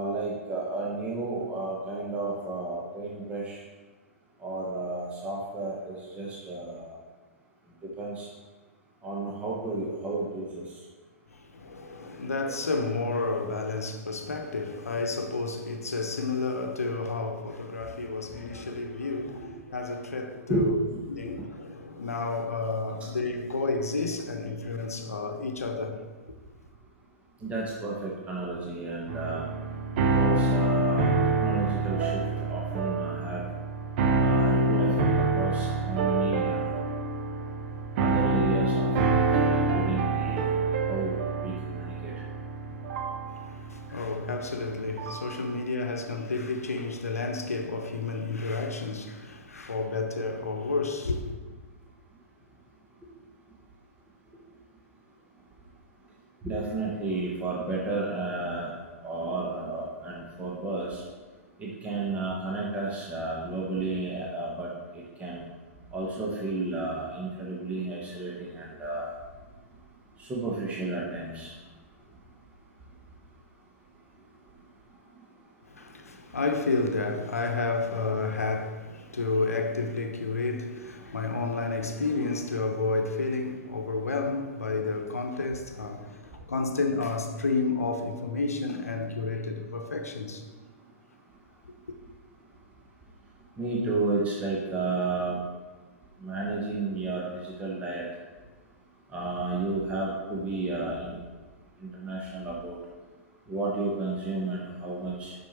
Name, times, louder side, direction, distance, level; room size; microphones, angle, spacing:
voice 1, 0.0-3.6 4.4-6.9 7.8-8.3 9.0-10.6 18.5-18.6 19.4-19.5 20.5-21.4 27.4-29.4 30.1-32.2 32.5-33.4 34.2-36.7 38.0-40.4 40.9-42.1 56.4-58.8 59.0-61.0 61.6-65.4 65.9-69.1 70.2-71.5 93.6-95.4 96.2-98.1 99.1-101.2 101.8-102.8 103.5-105.3, right 2 dB, 15° right, 1.3 m, -32 dB
voice 2, 11.3-20.8 21.1-26.0 43.3-51.3 75.6-90.5, left 3 dB, 80° left, 0.8 m, -31 dB
sound 1, 29.1-45.3, right 3 dB, 45° right, 0.8 m, -27 dB
7.6 x 5.7 x 4.4 m
figure-of-eight pair, 105°, 8 cm